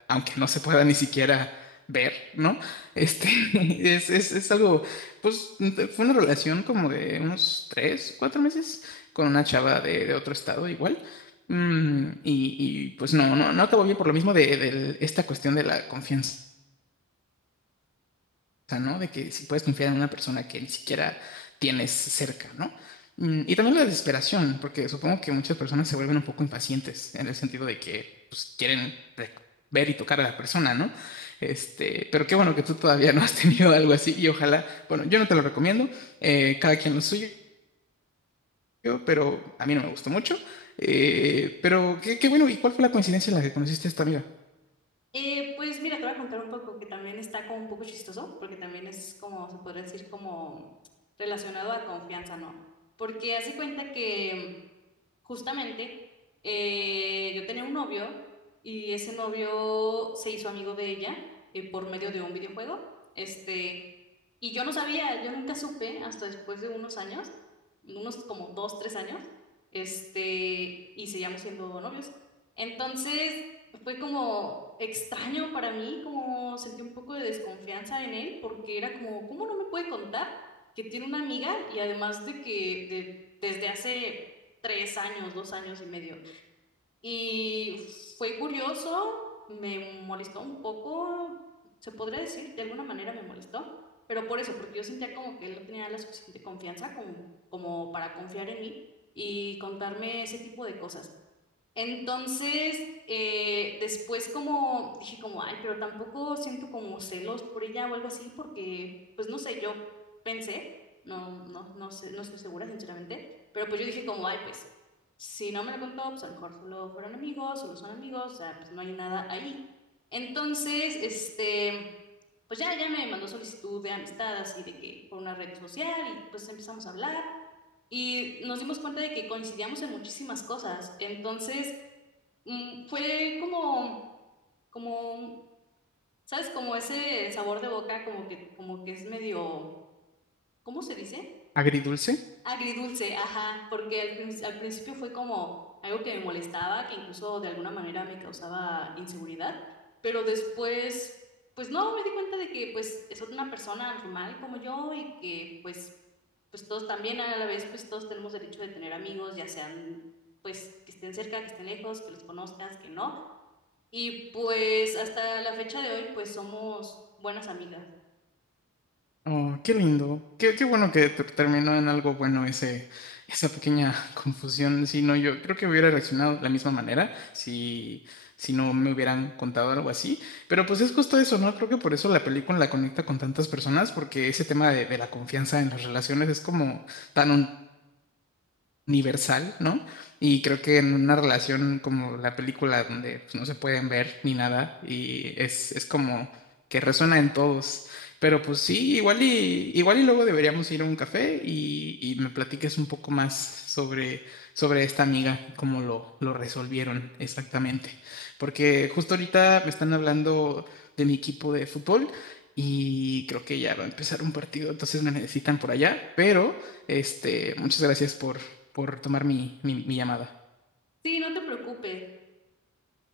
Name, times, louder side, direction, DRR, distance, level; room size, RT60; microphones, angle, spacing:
voice 1, 0.1-16.4 18.7-28.0 28.3-28.9 29.2-29.3 29.7-37.3 38.8-44.2 141.6-142.2 169.3-187.5 188.9-196.3 196.7-220.3, left 4 dB, 45° left, 10 dB, 0.8 m, -25 dB
voice 2, 45.1-50.7 51.2-52.5 53.0-54.5 55.2-55.9 56.4-58.1 58.6-61.2 61.5-62.8 63.2-63.7 64.4-67.3 67.8-69.2 69.7-72.1 72.6-73.3 73.9-80.3 80.8-83.1 83.4-84.1 84.6-86.4 87.0-89.2 89.5-91.3 91.8-93.6 94.1-97.2 97.5-98.7 99.2-101.1 101.8-102.8 103.1-108.9 109.2-109.7 110.2-110.6 111.0-113.2 113.5-114.6 115.2-119.6 120.1-121.8 122.5-127.2 127.9-131.7 132.5-133.9 134.7-135.3 136.3-139.7 140.7-141.2 142.4-145.5 145.8-149.5 150.0-151.1 151.6-155.9 156.5-160.0 160.4-160.7 161.0-163.1 163.9-167.8 221.0-222.0, left 2 dB, 25° left, 1 dB, 4.4 m, -34 dB
27.0 x 18.0 x 8.9 m, 1.1 s
head